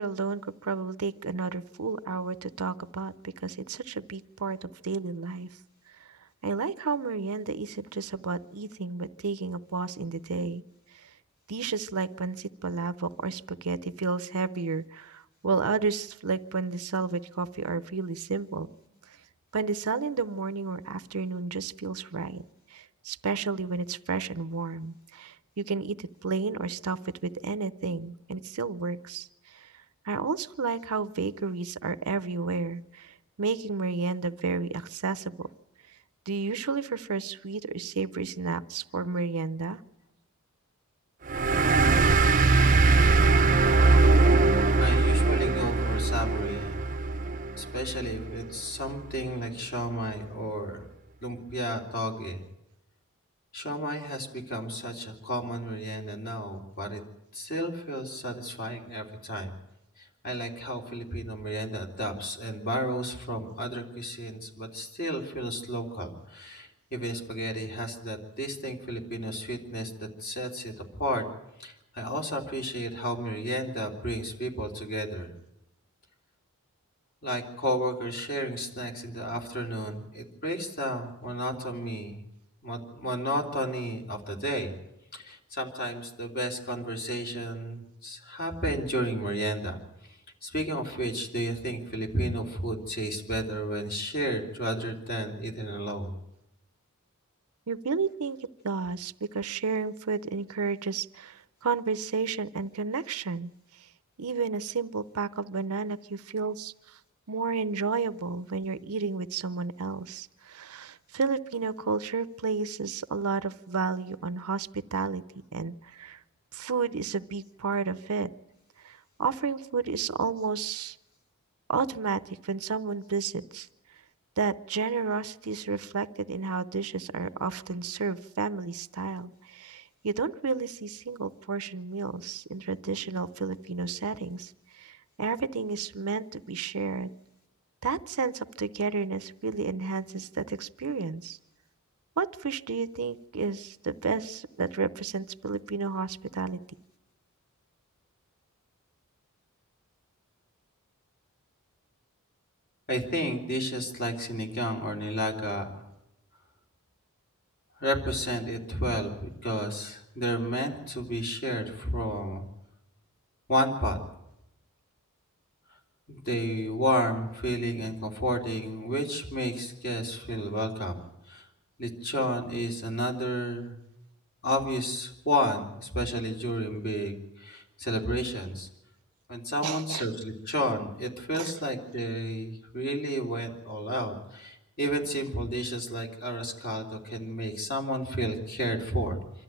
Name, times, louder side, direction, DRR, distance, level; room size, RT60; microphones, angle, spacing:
voice 1, 0.0-5.5 6.0-6.1 6.4-10.6 10.9-11.1 11.5-18.7 19.1-19.2 19.5-22.4 22.7-29.7 30.0-35.5 36.3-39.8 97.7-98.4 98.6-103.5 104.2-106.7 107.3-115.2 115.5-116.2 116.5-118.3 118.8-121.0 121.7-123.7 124.4-137.1 137.8-141.4 142.2-146.6 179.6-180.1 181.3-181.6, right 4 dB, 75° right, 15 dB, 0.7 m, -31 dB
sound 1, 41.3-48.4, right 3 dB, 40° right, 0.7 m, -22 dB
voice 2, 44.8-46.8 47.6-50.9 51.2-52.4 53.5-57.0 57.3-59.5 60.0-71.2 71.6-75.3 77.2-82.2 82.6-84.7 85.1-89.8 90.4-96.1 152.9-155.7 157.8-162.4 163.5-164.0 166.1-171.0 171.3-171.5 171.8-173.7 174.4-178.7 179.3-189.2, equal, 45° left, 2 dB, 3.5 m, -32 dB
26.0 x 13.0 x 9.2 m, 0.86 s
head